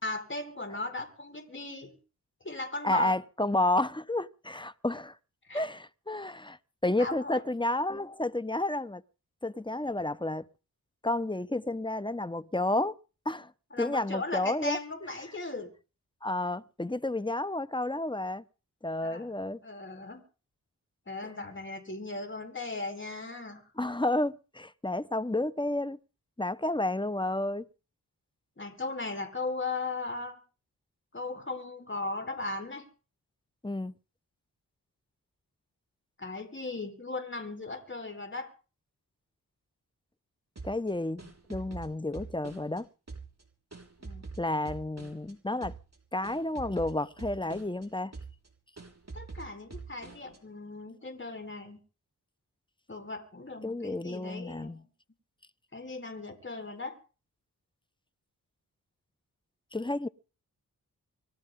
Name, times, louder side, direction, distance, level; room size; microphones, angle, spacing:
voice 1, 0.0-1.9 2.4-3.1 5.4-5.6 7.0-7.4 13.7-15.7 19.0-19.2 19.6-20.2 21.1-23.8 28.6-30.4 31.1-32.9 36.2-38.5 44.0-44.3 49.1-51.8 52.9-54.8 55.7-57.0, left 2 dB, 30° left, 4.7 m, -37 dB
voice 2, 2.8-5.1 5.5-6.6 6.8-9.0 9.4-10.4 11.0-12.9 13.2-13.5 13.8-14.8 16.2-18.4 18.8-19.6 23.8-26.0 26.4-27.6 33.6-33.9 40.6-42.9 44.4-45.7 46.1-48.1 53.6-54.8 59.7-60.1, left 2 dB, 10° left, 1.0 m, -31 dB
sound 1, 40.6-42.8 43.1-45.3 45.6-46.0 46.2-47.9 48.1-48.5 48.8-50.4, right 4 dB, 45° right, 6.3 m, -44 dB
25.0 x 12.5 x 3.9 m
cardioid pair, 45°, 38 cm